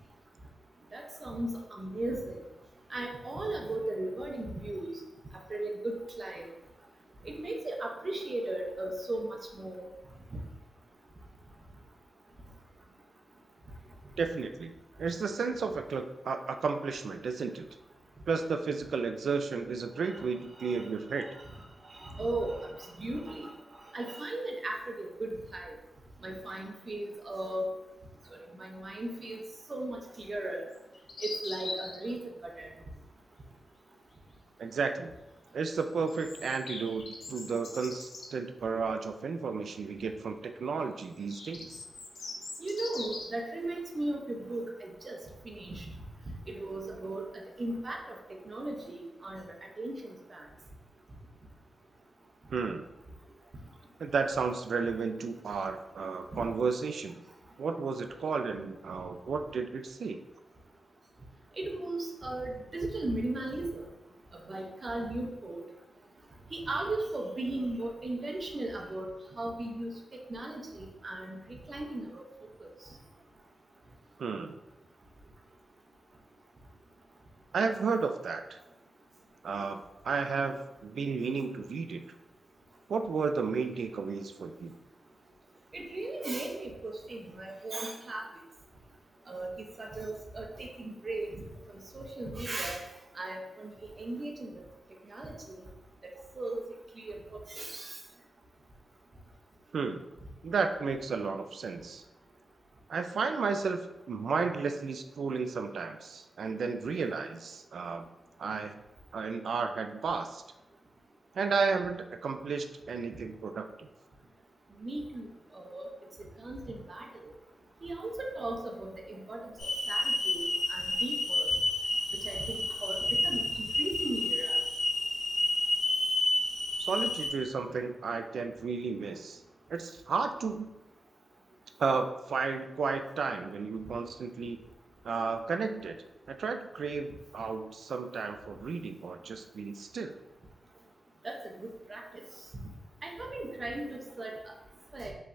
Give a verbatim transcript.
That sounds amazing. I'm all about the rewarding views after a good climb. It makes you appreciate it uh, so much more. Definitely. It's the sense of accl- a- accomplishment, isn't it? Plus, the physical exertion is a great way to clear your head. Oh, absolutely. I find that after a good hike, my mind feels uh, sorry, my mind feels so much clearer. It's like a reset button. Exactly. It's the perfect antidote to the constant barrage of information we get from technology these days. You know, that reminds me of a book I just finished. It was about the impact of technology on our attention spans. Hmm. That sounds relevant to our uh, conversation. What was it called and uh, what did it say? It was uh, Digital Minimalism uh, by Carl Newport. He argues for being more intentional about how we use technology and reclaiming our focus. Hmm. I have heard of that. Uh, I have been meaning to read it. What were the main takeaways for you? It really made me question my own habits. Uh, he suggests uh, taking breaks from social media and only engaging with technology that serves a clear purpose. Hmm. That makes a lot of sense. I find myself mindlessly scrolling sometimes and then realize uh, I an hour had passed and I haven't accomplished anything productive. Me too, uh, it's a constant battle. He also talks about the importance of solitude and deep work, which I think are becoming increasingly rare. Solitude is something I can really miss. It's hard to uh, find quiet time when you're constantly uh, connected. I try to crave out some time for reading or just being still. That's a good practice. I have been trying to set aside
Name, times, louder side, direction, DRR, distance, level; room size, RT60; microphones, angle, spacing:
voice 1, 0.9-2.4 2.9-4.9 5.3-6.5 7.2-9.9 10.3-10.4 20.0-20.3 20.6-20.9 21.2-21.3 21.9-23.5 23.9-25.7 26.2-27.7 28.3-29.4 29.7-30.7 31.2-32.7 42.6-45.2 45.4-45.8 46.5-48.2 48.5-48.8 49.2-50.4 56.3-56.5 61.6-63.8 64.5-65.6 66.5-69.1 69.4-69.9 70.3-72.2 72.6-72.7 85.7-88.3 89.3-89.5 89.8-92.8 93.1-93.7 94.0-94.5 95.1-95.6 96.0-96.6 97.0-98.0 114.8-115.3 115.5-115.9 116.4-117.3 117.8-119.5 119.9-121.5 122.2-124.6 141.2-142.0 143.0-144.5 144.9-145.1, right 2 dB, 35° right, 1 dB, 0.7 m, -37 dB
voice 2, 14.2-14.7 15.0-17.7 18.3-21.3 34.6-35.1 35.5-41.8 52.5-52.8 54.0-57.2 57.6-60.2 74.2-74.6 77.5-78.6 79.4-82.0 82.9-84.7 99.7-100.0 100.4-102.0 102.9-108.1 108.4-108.7 109.1-110.4 111.3-113.9 126.8-129.4 129.7-130.7 131.8-134.6 135.0-136.0 136.3-140.1, right 5 dB, 75° right, 7 dB, 0.4 m, -33 dB
sound 1, 30.7-32.1 35.8-38.3 41.0-43.4, left 3 dB, 75° left, 0.7 m, -42 dB
Hiss / Alarm, 119.6-127.3, left 1 dB, 40° left, 1.5 m, -30 dB
5.4 x 3.2 x 2.6 m, 0.95 s
wide cardioid pair, 165°, 0 cm